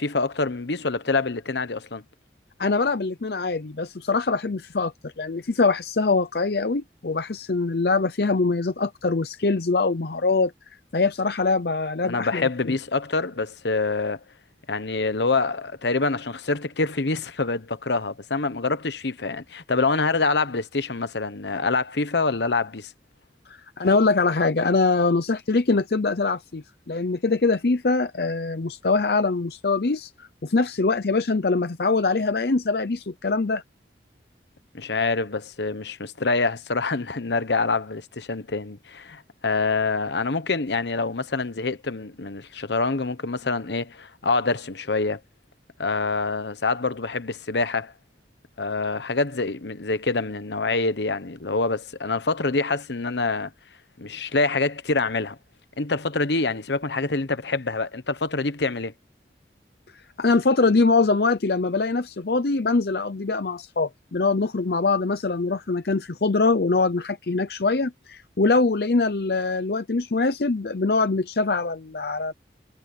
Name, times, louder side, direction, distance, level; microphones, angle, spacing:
voice 1, 0.0-2.0 12.0-14.2 14.7-22.9 34.7-45.2 45.8-47.9 48.6-53.5 54.0-55.4 55.8-58.9, left 3 dB, 75° left, 1.1 m, -26 dB
voice 2, 2.6-12.7 23.5-33.6 60.2-72.3, left 3 dB, 60° left, 0.7 m, -23 dB
head